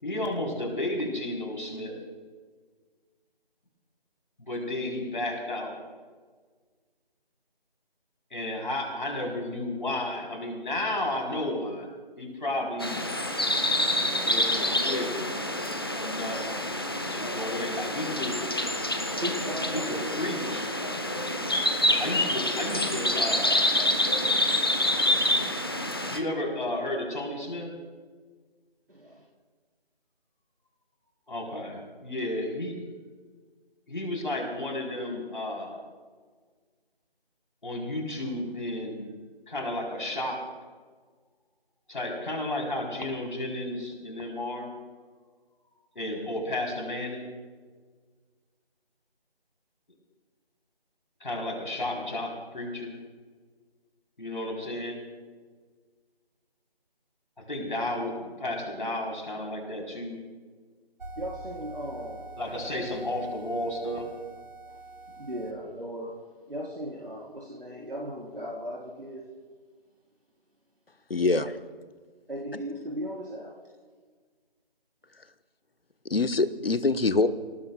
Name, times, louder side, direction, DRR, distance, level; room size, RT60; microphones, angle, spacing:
voice 1, 0.0-2.0 4.4-5.8 8.3-11.9 12.2-13.0 14.2-15.1 15.9-16.5 17.1-18.4 19.7-20.7 22.0-23.6 26.1-27.7 31.3-32.7 33.9-35.9 37.6-39.0 39.5-40.4 41.9-44.7 46.0-47.3 51.2-52.9 54.2-55.0 57.4-60.2 62.4-64.1, left 1 dB, 55° left, 1 dB, 3.7 m, -32 dB
sound 1, 12.8-26.2, left 1 dB, 25° left, 0.8 m, -27 dB
voice 2, 19.2-20.1 28.9-29.3 61.2-62.3 64.7-64.8 65.1-69.4 71.2-71.3 72.3-73.6, equal, 65° right, -4 dB, 3.8 m, -37 dB
sound 2, 61.0-65.5, right 2 dB, 50° right, 2.1 m, -44 dB
voice 3, 71.1-71.6 75.2-75.3 76.0-77.3, left 3 dB, 70° left, 11 dB, 1.1 m, -24 dB
30.0 x 19.0 x 2.3 m, 1.5 s
figure-of-eight pair, 160°, 30 cm